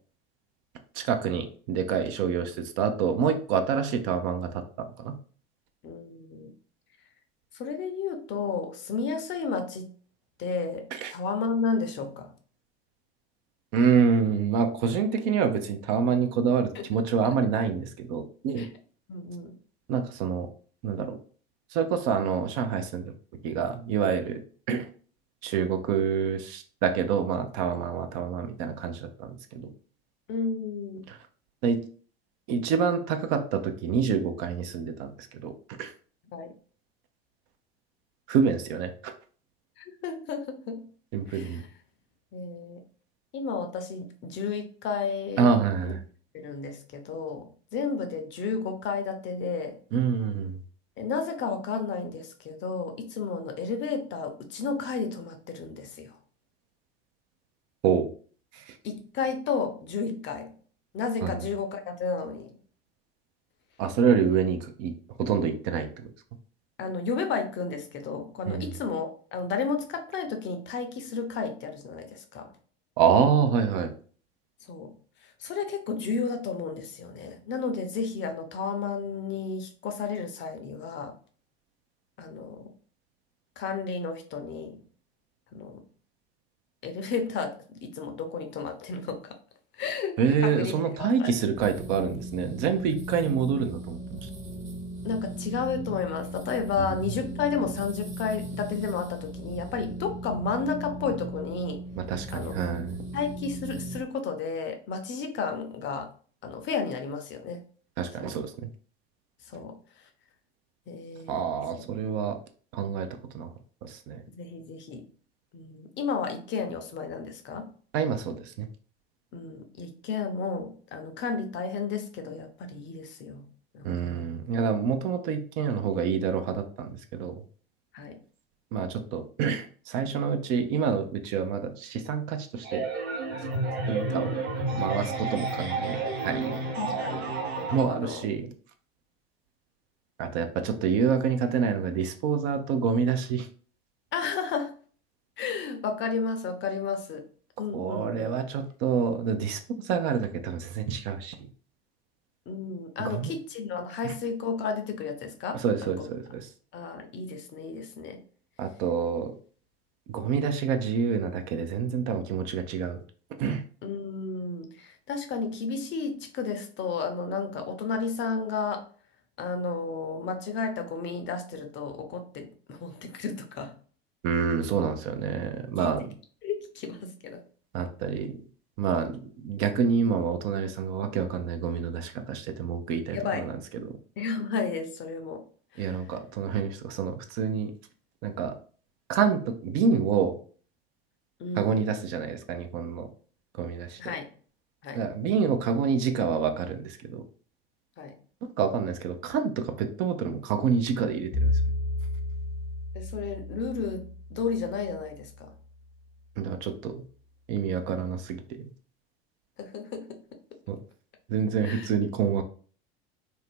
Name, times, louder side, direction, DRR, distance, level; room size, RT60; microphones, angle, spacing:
voice 1, 1.0-5.2 10.9-11.1 13.7-18.7 19.9-20.5 20.8-21.2 21.7-23.1 23.4-24.4 24.7-24.9 25.4-29.7 31.1-31.2 31.6-31.8 32.5-35.1 35.4-35.5 35.8-35.9 38.3-39.1 41.1-41.6 45.4-46.0 49.9-50.6 57.8-58.1 58.5-58.7 61.2-61.3 63.8-64.9 65.2-66.1 68.5-68.7 73.0-73.9 90.2-94.3 97.1-97.2 102.0-103.0 108.0-108.7 111.3-112.4 112.7-113.5 113.8-114.2 117.9-118.7 123.8-127.4 128.7-132.8 133.9-134.4 134.7-136.6 137.7-138.5 140.2-143.5 147.7-151.5 153.0-153.3 154.0-154.1 155.5-156.5 158.6-159.3 160.1-163.0 163.4-163.6 174.2-176.1 177.7-178.5 178.8-183.9 185.8-187.7 188.2-188.5 189.1-190.4 191.6-193.1 193.6-194.0 194.9-197.2 198.6-201.5 206.4-207.0 207.5-208.7 210.7-210.8 211.3-212.4, right 6 dB, 50° right, 7 dB, 0.5 m, -27 dB
voice 2, 5.8-6.5 7.5-9.9 10.4-12.3 16.7-16.9 17.2-17.3 18.6-18.7 19.1-19.6 30.3-31.0 36.3-36.5 39.8-40.9 41.3-41.7 42.3-42.8 43.3-45.6 45.8-45.9 46.3-49.8 51.0-56.2 58.8-60.6 60.9-62.5 66.8-72.5 74.7-75.0 75.2-81.2 82.2-82.7 83.6-84.8 85.5-85.8 86.8-89.4 89.8-91.3 95.0-101.9 102.3-102.5 103.1-106.1 106.4-107.6 108.2-108.4 109.5-109.8 110.9-111.5 111.7-111.8 114.4-115.1 115.5-117.7 119.3-124.3 127.9-128.2 136.8-138.3 144.1-144.8 145.4-147.3 147.6-148.3 152.5-156.1 156.7-158.2 163.8-168.9 169.4-173.8 175.8-176.1 176.4-177.4 183.1-183.5 184.2-185.4 185.7-186.0 191.4-191.7 194.0-194.3 194.8-195.0 198.0-198.2 202.9-205.5 209.6-210.2 210.5-210.6 211.6-211.9, left 5 dB, 35° left, 6 dB, 0.6 m, -32 dB
sound 1, 91.5-104.0, right 1 dB, 25° right, 0.8 m, -38 dB
sound 2, 132.6-137.8, right 3 dB, 80° right, 0.9 m, -30 dB
Bowed string instrument, 201.3-205.5, left 2 dB, 70° left, 0.8 m, -31 dB
2.6 x 2.0 x 3.5 m, 0.42 s
hypercardioid pair, 80°, 31 cm